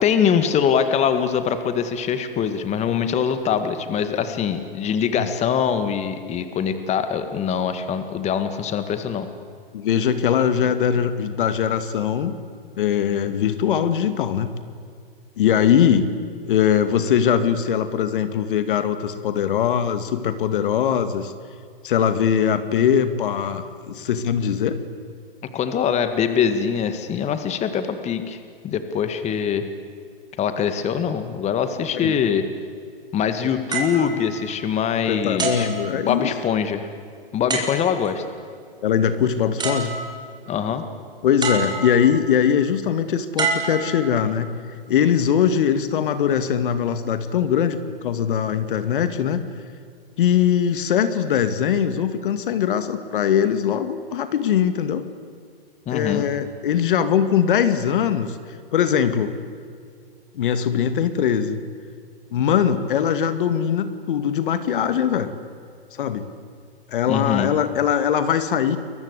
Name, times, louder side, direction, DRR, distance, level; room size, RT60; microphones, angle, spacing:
voice 1, 0.0-9.3 25.5-28.4 28.6-29.6 30.4-32.4 33.1-35.7 36.1-36.9 37.3-38.2 40.5-40.8 55.9-56.3 67.1-67.5, left 7 dB, 25° left, 9 dB, 2.0 m, -23 dB
voice 2, 9.7-12.3 12.8-14.5 15.4-16.1 16.5-21.3 21.8-24.8 31.9-32.1 35.1-36.3 38.8-40.0 41.2-44.5 44.9-49.4 50.2-55.0 55.9-58.3 58.7-59.4 60.3-61.6 62.3-65.3 66.0-66.3 66.9-68.8, left 8 dB, 60° left, 11 dB, 2.3 m, -21 dB
sound 1, 33.7-34.9 35.4-36.5 37.5-38.2 39.2-39.3 39.6-40.4 41.4-42.2 43.4-44.5 45.2-45.5, right 4 dB, 15° right, 5.4 m, -28 dB
30.0 x 23.0 x 8.3 m, 2.3 s
hypercardioid pair, 120°, 29 cm